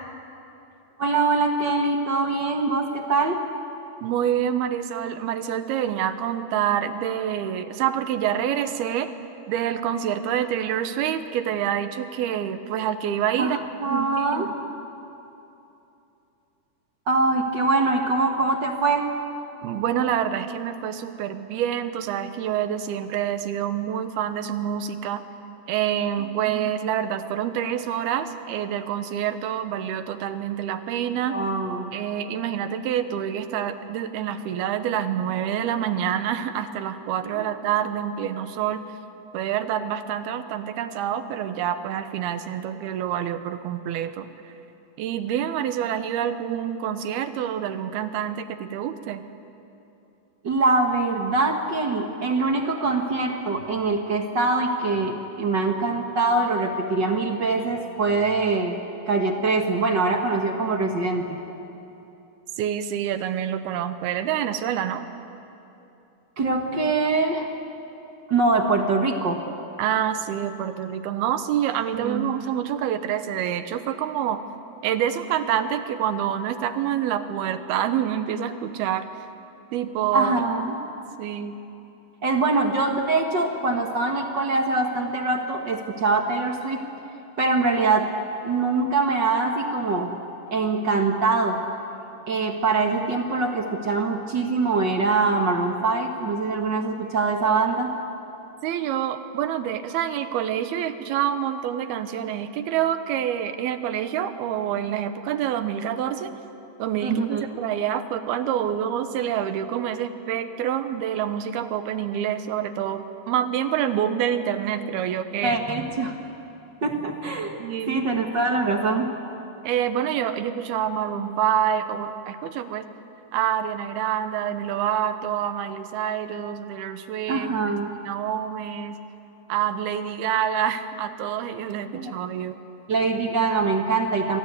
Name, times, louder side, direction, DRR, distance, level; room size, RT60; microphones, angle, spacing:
voice 1, 1.0-3.4 13.4-14.5 17.1-19.1 26.5-26.6 31.3-31.9 37.2-37.5 50.4-58.8 59.1-61.4 66.4-67.5 68.3-69.4 71.9-72.3 80.1-80.8 82.2-86.8 87.4-88.1 88.4-90.1 90.5-91.6 92.3-97.9 107.0-107.6 115.4-116.1 116.8-117.6 117.9-119.1 127.3-127.9 131.9-132.1 132.9-134.4, right 3 dB, 50° right, 3 dB, 1.3 m, -23 dB
voice 2, 4.0-9.1 9.5-13.6 13.9-14.6 19.6-25.2 25.7-31.4 31.9-38.8 39.3-44.3 45.0-49.3 62.6-65.0 69.8-74.4 74.8-79.1 79.7-80.3 81.2-81.6 98.6-106.3 106.8-115.6 117.6-118.0 119.6-122.9 123.3-127.5 128.1-129.0 129.5-132.6, right 10 dB, 90° right, 10 dB, 3.0 m, -27 dB
28.0 x 24.0 x 8.3 m, 2.9 s
omnidirectional pair, 4.4 m